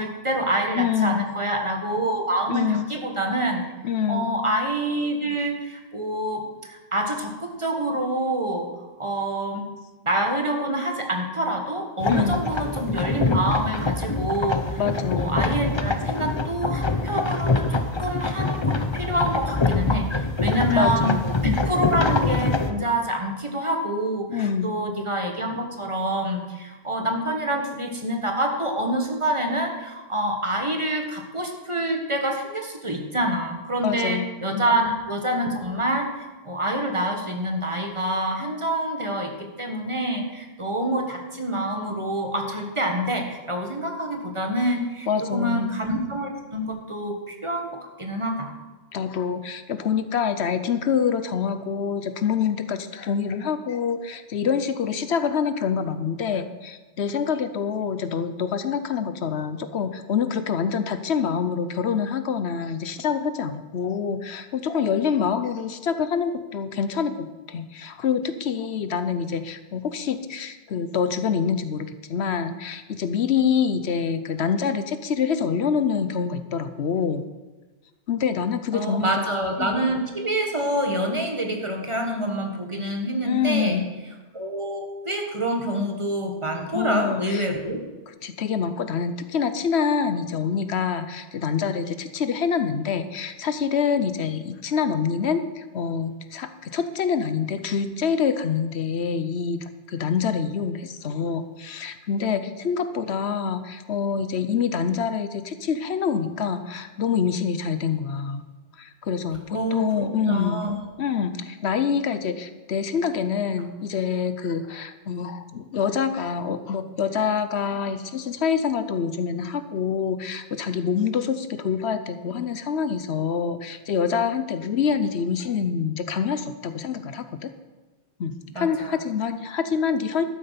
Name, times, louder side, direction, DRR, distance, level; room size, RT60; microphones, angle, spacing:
voice 1, 0.0-3.6 4.1-8.7 9.0-9.7 10.0-14.8 15.2-39.3 39.6-48.5 78.7-83.8 84.3-87.8 109.5-110.8 128.5-129.0, right 1 dB, 25° right, 2 dB, 1.6 m, -27 dB
voice 2, 0.8-1.2 2.5-2.9 3.8-4.3 12.1-12.5 14.8-15.3 20.8-21.7 24.3-24.7 33.8-34.3 34.5-34.6 45.1-45.8 48.9-77.2 78.1-79.3 79.6-79.7 83.2-83.9 86.7-87.5 88.2-108.4 108.8-110.6 111.0-127.5 128.2-130.2, left 7 dB, 75° left, 11 dB, 1.0 m, -26 dB
sound 1, 12.0-22.7, left 3 dB, 30° left, 0.7 m, -25 dB
12.0 x 8.9 x 5.8 m, 1.3 s
omnidirectional pair, 1.1 m